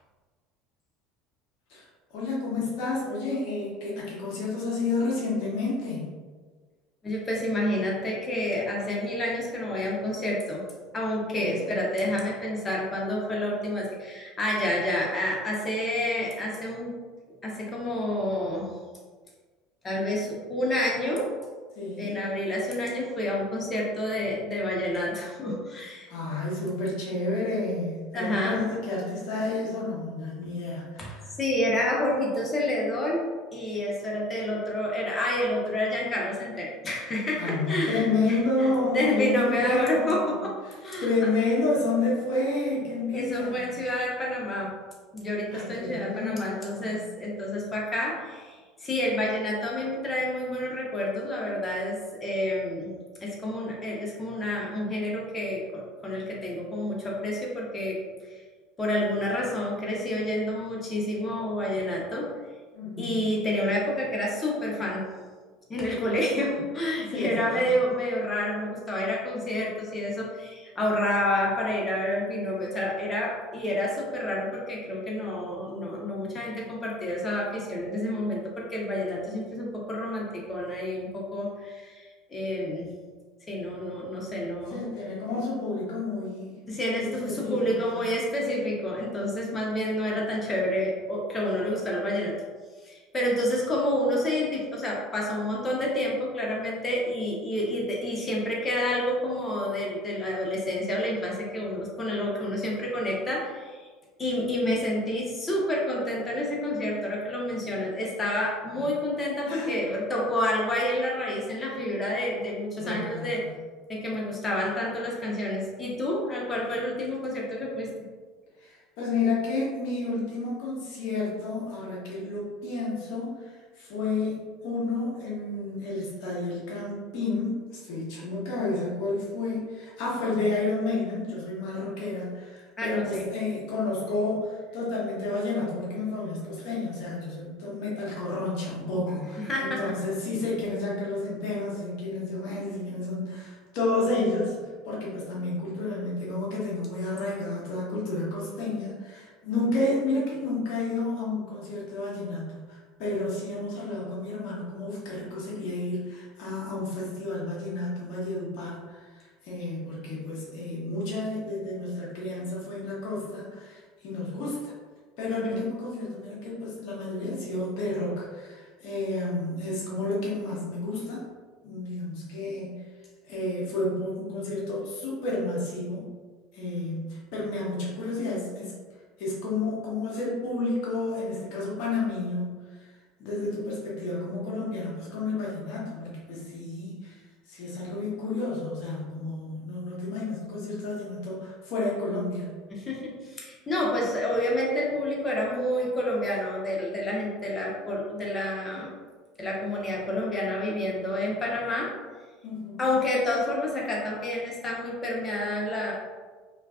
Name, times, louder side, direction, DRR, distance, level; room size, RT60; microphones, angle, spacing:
voice 1, 2.1-6.1 11.4-11.8 21.8-22.1 26.1-31.2 37.4-40.4 41.0-43.7 45.5-47.0 62.7-63.2 67.1-67.6 84.7-88.0 108.7-108.8 109.5-109.7 112.8-113.4 118.6-164.7 165.2-171.2 171.6-172.8 173.3-176.1 176.5-178.7 179.2-182.9 183.2-187.2 187.5-192.5 202.4-202.9, left 2 dB, 65° left, -5 dB, 0.8 m, -31 dB
voice 2, 7.0-10.6 10.9-17.0 17.4-18.7 19.8-21.3 22.0-26.1 28.1-28.6 31.0-38.4 38.8-41.1 43.1-44.8 45.1-52.9 53.2-58.4 58.8-62.3 63.0-65.1 65.7-83.0 83.5-84.8 86.7-92.4 92.8-103.9 104.2-113.4 113.9-117.9 132.8-133.3 139.4-140.0 165.3-165.6 192.7-198.9 199.4-202.0 202.8-205.9, left 1 dB, 30° left, -3 dB, 0.8 m, -29 dB
2.4 x 2.3 x 2.3 m, 1.4 s
hypercardioid pair, 75°, 0 cm